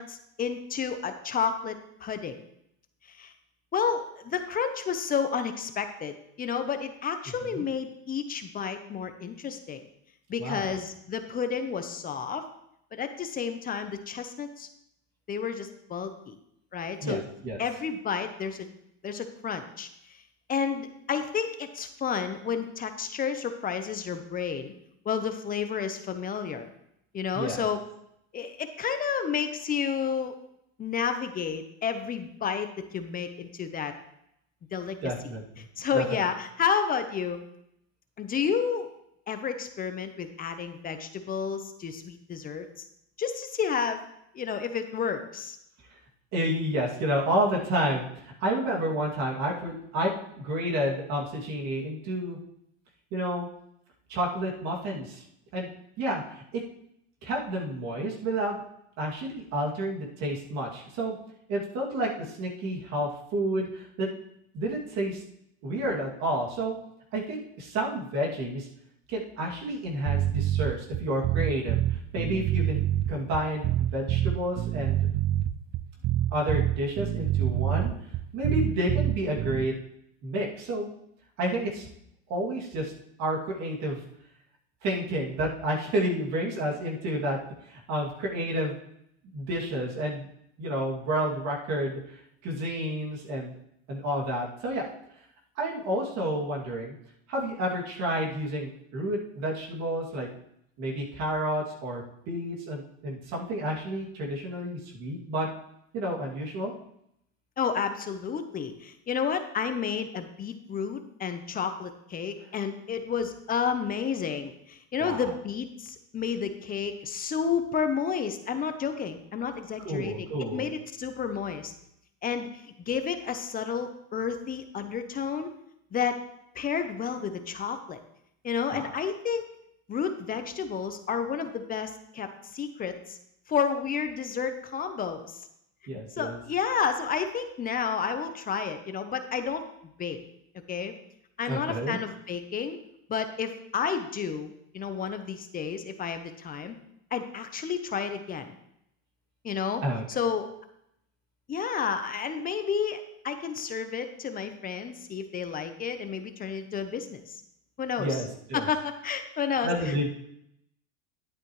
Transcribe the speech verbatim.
into a chocolate pudding. Well, the crunch was so unexpected, you know, but it actually Mhm. made each bite more interesting Wow. because the pudding was soft, but at the same time, the chestnuts, they were just bulky, right? So Yes, yes. every bite, there's a there's a crunch. And I think it's fun when texture surprises your brain while the flavor is familiar, you know? So Yes. it, it kind of makes you navigate every bite that you make into that delicacy. Definitely. So, yeah, Definitely. how about you? Do you ever experiment with adding vegetables to sweet desserts just to see how, you know, if it works? Eh, yes, you know, all the time. I remember one time I put I grated um zucchini into, you know, chocolate muffins. And yeah, it kept them moist without actually altering the taste much. So it felt like the sneaky health food that didn't taste weird at all. So I think some veggies can actually enhance desserts if you are creative. Maybe if you can combine vegetables and other dishes into one, maybe they can be a great mix. So I think it's always just our creative thinking that actually brings us into that um, creative dishes and you know world record cuisines and and all that. So yeah, I'm also wondering, have you ever tried using root vegetables like maybe carrots or beets and, and something actually traditionally sweet but you know unusual? Oh, absolutely. You know what? I made a beetroot and chocolate cake, and it was amazing. You know, the Wow. beets made the cake super moist. I'm not joking. I'm not Cool, exaggerating. It made cool. it super moist and gave it a subtle earthy undertone that paired well with the chocolate. You know, and I Wow. think root vegetables are one of the best kept secrets for weird dessert combos. Yes, So yes. yeah, so I think now I will try it, you know, but I don't bake, okay? I'm not a fan Okay. of baking, but if I do, you know, one of these days, if I have the time, I'd actually try it again, you know? Okay. So yeah, and maybe I can serve it to my friends, see if they like it, and maybe turn it into a business. Who knows? Yes, yes. Who knows? That's a big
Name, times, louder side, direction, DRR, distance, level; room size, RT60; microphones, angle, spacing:
voice 1, 0.0-2.4 3.1-3.3 3.7-9.8 10.3-12.4 12.9-14.7 15.3-16.4 16.7-17.2 17.6-18.7 19.0-19.9 20.5-24.7 25.0-26.7 27.1-27.8 28.3-30.3 30.8-33.9 34.7-35.0 35.8-37.4 38.2-38.9 39.3-42.8 43.2-44.0 44.3-45.6 107.6-121.7 122.2-125.5 125.9-126.2 126.5-128.0 128.4-129.4 129.9-133.2 133.5-135.4 136.2-139.6 140.0-140.2 140.7-140.9 141.4-142.8 143.1-144.5 144.7-146.7 147.1-148.5 149.4-149.8 150.1-150.5 151.5-157.4 157.8-158.2 158.5-160.1, left 7 dB, 25° left, 8 dB, 0.8 m, -31 dB
voice 2, 10.4-10.8 17.0-17.6 27.3-27.6 35.0-35.7 35.9-36.2 45.9-46.0 46.3-52.4 53.1-53.5 54.1-55.2 55.5-55.7 56.0-56.6 57.2-58.6 59.0-61.1 61.5-64.1 64.5-65.2 65.6-66.8 67.1-68.7 69.1-72.8 73.1-75.1 76.3-77.9 78.3-79.7 80.2-80.9 81.4-81.9 82.3-82.9 83.2-84.0 84.8-87.4 87.6-88.8 89.3-90.3 90.6-92.2 92.4-93.5 93.9-94.9 95.6-96.9 97.3-100.3 100.8-105.5 105.9-106.7 115.0-115.2 119.8-120.7 128.7-128.9 135.9-136.4 141.5-142.0 149.8-150.0 158.0-158.6 159.6-160.1, right 1 dB, 50° right, -1 dB, 2.5 m, -30 dB
sound 1, 70.1-79.7, right 12 dB, 30° right, 0.4 m, -26 dB
11.0 x 8.9 x 3.2 m, 0.75 s
supercardioid pair, 120°, 34 cm